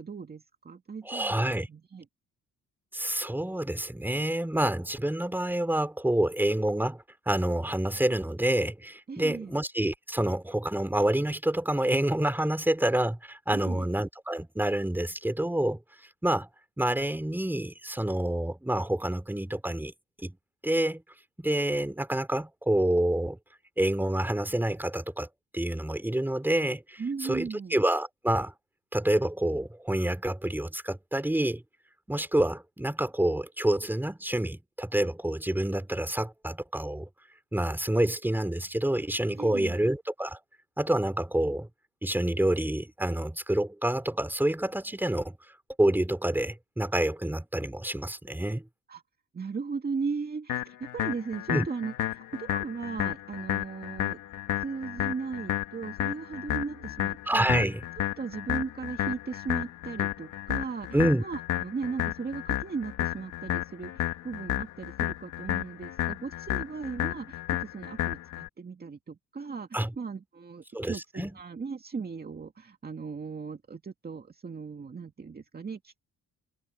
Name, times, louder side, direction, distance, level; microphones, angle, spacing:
voice 1, 0.0-2.1 9.1-9.6 13.5-13.9 27.0-27.8 39.3-39.9 48.9-49.0 49.3-54.2 54.6-57.6 58.2-76.0, right 5 dB, 30° right, 2.1 m, -37 dB
voice 2, 1.0-1.7 2.9-15.8 16.2-16.5 16.8-19.9 20.2-20.4 20.6-21.0 21.4-23.4 23.8-25.3 25.5-28.5 28.9-31.6 32.1-37.1 37.5-40.4 40.8-41.7 42.0-45.3 45.8-48.6 51.5-51.7 57.3-57.8 60.9-61.2 69.7-69.9 70.7-71.4, right 1 dB, 5° right, 4.0 m, -28 dB
sound 1, 50.5-68.5, left 13 dB, 80° left, 2.4 m, -32 dB
cardioid pair, 90°, 30 cm